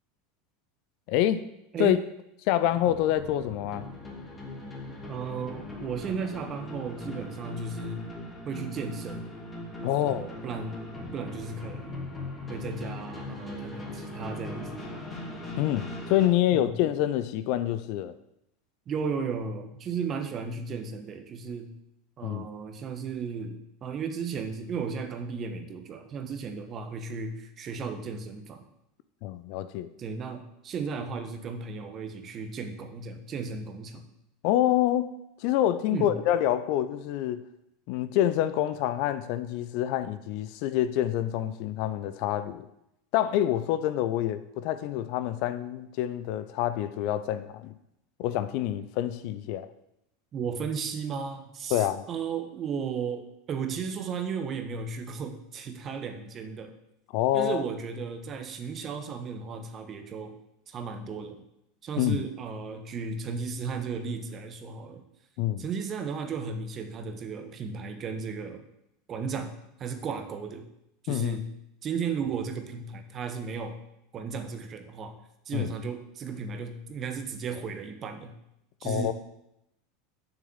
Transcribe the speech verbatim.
诶，诶，对，下班后都在做什么啊？呃，我现在下班后基本上就是会去健身，然后哦，不然不然就是可能会在家呃弹弹吉他这样子。嗯，所以你也有健身的习惯就是了。有有有有，就是蛮喜欢去健身的，就是嗯呃像是啊、呃因为之前是因为我现在刚毕业没多久啊，像之前的话会去学校的健身房，嗯，了解。对，那现在的话就是跟朋友会一起去健工这样，健身工厂。哦，其实我听过人家嗯，聊过，就是嗯，健身工厂和成吉思汗以及世界健身中心他们的差别。但诶，我说真的，我也不太清楚他们三间的差别主要在哪里。我想听你分析一下。我分析吗？对啊，呃，我，呃，我其实说实话，因为我也没有去过其他两间的，但是我哦，觉得在行销上面的话，差别就差蛮多的。像是嗯呃，举成吉思汗这个例子来说好了，成嗯吉思汗的话就很明显，它的这个品牌跟这个馆长它是挂钩的。就是嗯嗯今天如果这个品牌它是没有馆长这个人的话，基本上嗯，就这个品牌就应该是直接毁了一半的。就是哦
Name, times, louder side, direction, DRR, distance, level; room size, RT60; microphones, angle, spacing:
voice 1, 1.1-1.4 1.8-2.0 2.5-3.9 9.8-10.3 15.6-18.1 22.2-22.5 29.2-29.9 34.4-35.1 35.4-37.4 37.9-42.7 43.1-47.7 48.2-49.7 51.7-52.0 57.1-57.6 62.0-62.2 65.4-65.7 71.1-71.4 75.5-75.7 78.8-79.1, left 12 dB, 55° left, 13 dB, 0.6 m, -27 dB
sound 1, 2.7-16.3, left 1 dB, 15° left, 2.8 m, -40 dB
voice 2, 5.1-8.1 8.4-9.2 9.8-10.8 11.1-12.0 12.5-14.8 16.5-16.7 18.9-21.7 22.2-28.6 30.0-34.0 35.9-36.1 50.3-56.7 57.3-60.3 60.7-61.4 61.8-65.0 65.6-68.6 69.1-70.7 71.0-71.5 71.8-73.8 74.1-75.2 75.5-78.3 78.8-79.1, right 5 dB, 35° right, 7 dB, 1.3 m, -35 dB
7.3 x 6.2 x 7.1 m, 0.82 s
figure-of-eight pair, 80°, 0 cm